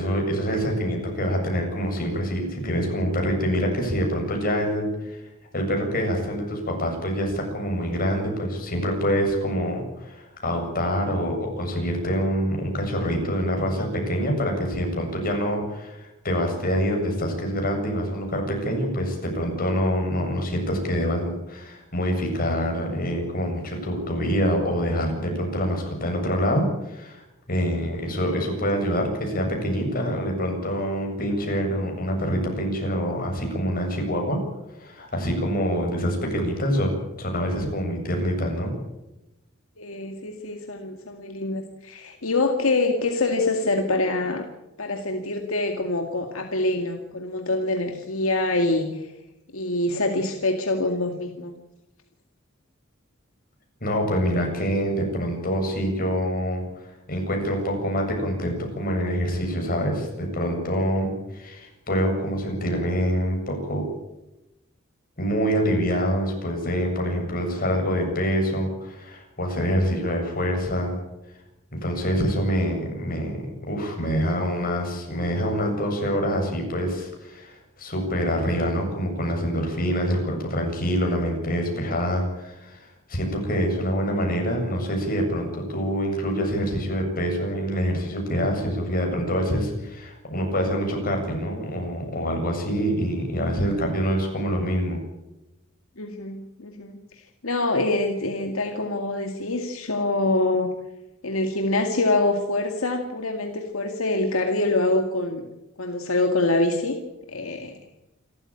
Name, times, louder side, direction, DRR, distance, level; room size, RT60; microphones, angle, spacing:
voice 1, 0.0-5.2 5.5-34.4 34.8-38.7 53.8-56.6 57.1-63.9 65.2-71.0 71.7-73.4 73.6-95.0, equal, 45° left, 2 dB, 7.7 m, -26 dB
voice 2, 39.8-44.5 44.8-49.1 49.5-51.5 96.0-100.7 101.2-105.5 105.8-107.0 107.3-107.7, left 2 dB, 80° left, 4 dB, 2.2 m, -25 dB
28.0 x 13.5 x 8.7 m, 0.95 s
head